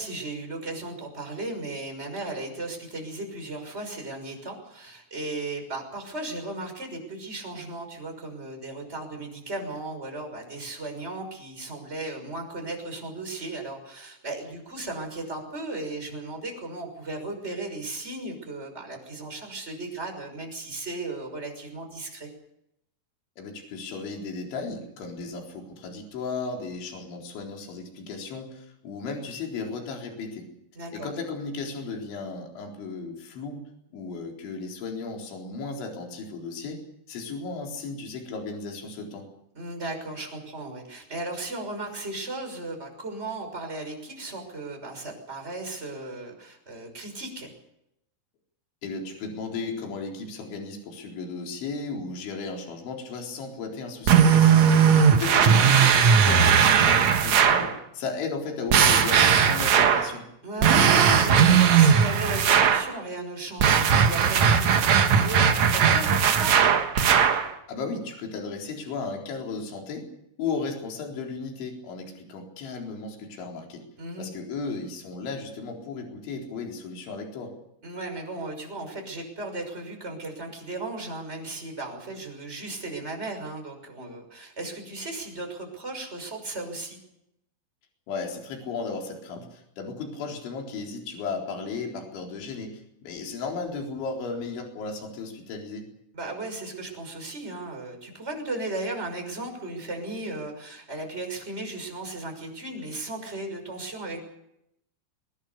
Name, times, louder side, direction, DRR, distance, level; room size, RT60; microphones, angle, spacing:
voice 1, 0.0-22.3 30.7-31.1 39.5-47.5 55.1-55.2 60.4-66.6 74.0-74.3 77.8-87.0 96.1-104.2, right 2 dB, 10° right, 4 dB, 5.8 m, -36 dB
voice 2, 23.4-30.5 30.9-33.6 33.9-39.3 48.8-60.3 67.7-70.1 70.4-73.8 74.2-77.5 88.1-95.9, left 4 dB, 65° left, 1 dB, 6.4 m, -35 dB
sound 1, 54.1-57.7 58.7-60.1 60.6-62.9 63.6-67.5, right 7 dB, 75° right, 1.6 m, -18 dB
23.5 x 20.5 x 6.8 m, 0.79 s
omnidirectional pair, 5.9 m